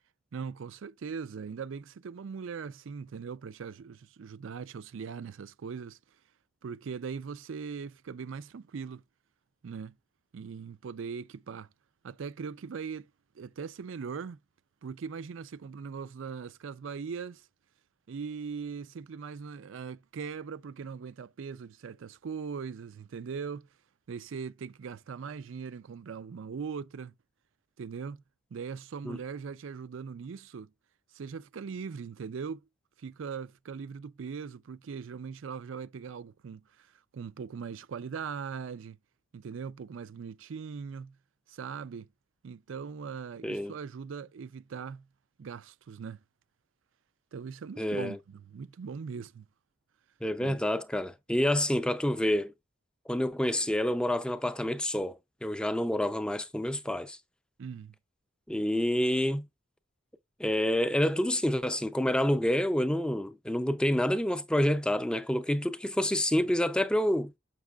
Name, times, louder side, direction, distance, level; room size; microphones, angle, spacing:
voice 1, 0.3-6.0 6.6-9.0 9.6-9.9 10.3-11.7 12.0-13.1 13.3-14.4 14.8-17.5 18.1-23.7 24.1-27.1 27.8-28.2 28.5-30.7 31.1-32.6 33.0-39.0 39.3-41.2 41.5-42.1 42.4-45.1 45.4-46.2 47.3-49.5 50.4-50.6 57.6-57.9, right 6 dB, 75° right, 0.4 m, -40 dB
voice 2, 47.8-48.2 50.2-52.5 53.1-57.2 58.5-59.5 60.4-67.4, left 1 dB, 5° left, 0.3 m, -28 dB
7.3 x 6.1 x 2.3 m
head